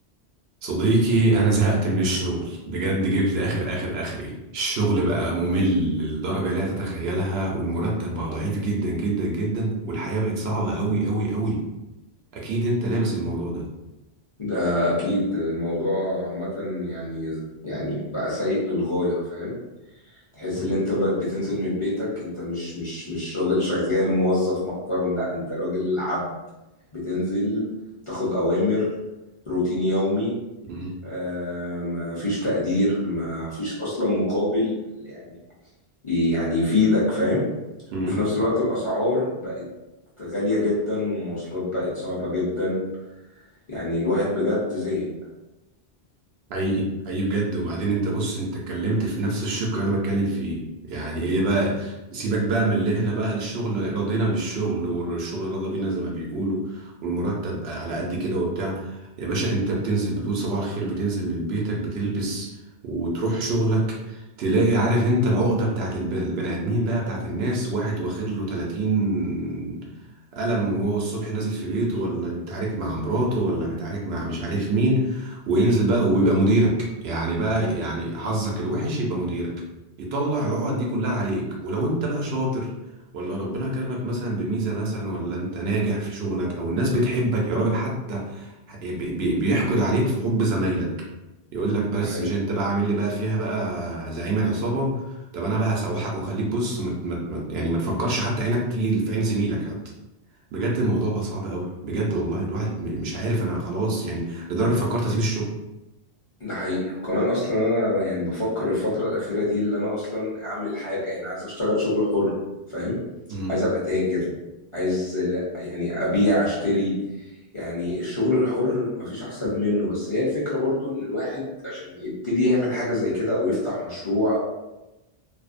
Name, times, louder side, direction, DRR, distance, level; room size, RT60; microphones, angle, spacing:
voice 1, 0.6-11.6 12.3-13.6 20.5-20.7 30.7-31.0 37.9-38.2 46.5-62.5 62.8-69.8 70.3-76.7 77.0-79.5 80.0-82.7 83.1-90.9 91.5-99.8 100.5-105.5 113.3-113.6, right 2 dB, 70° right, -2 dB, 0.8 m, -25 dB
voice 2, 14.4-19.5 20.3-26.2 26.9-27.6 28.1-28.9 29.5-30.3 31.0-35.4 36.0-37.4 38.0-39.6 40.2-42.8 43.7-45.0 92.1-92.3 106.4-112.3 112.7-112.9 113.5-114.3 114.7-116.9 117.5-124.4, left 2 dB, 35° left, -8 dB, 0.6 m, -25 dB
2.5 x 2.0 x 2.4 m, 1.0 s
omnidirectional pair, 1.1 m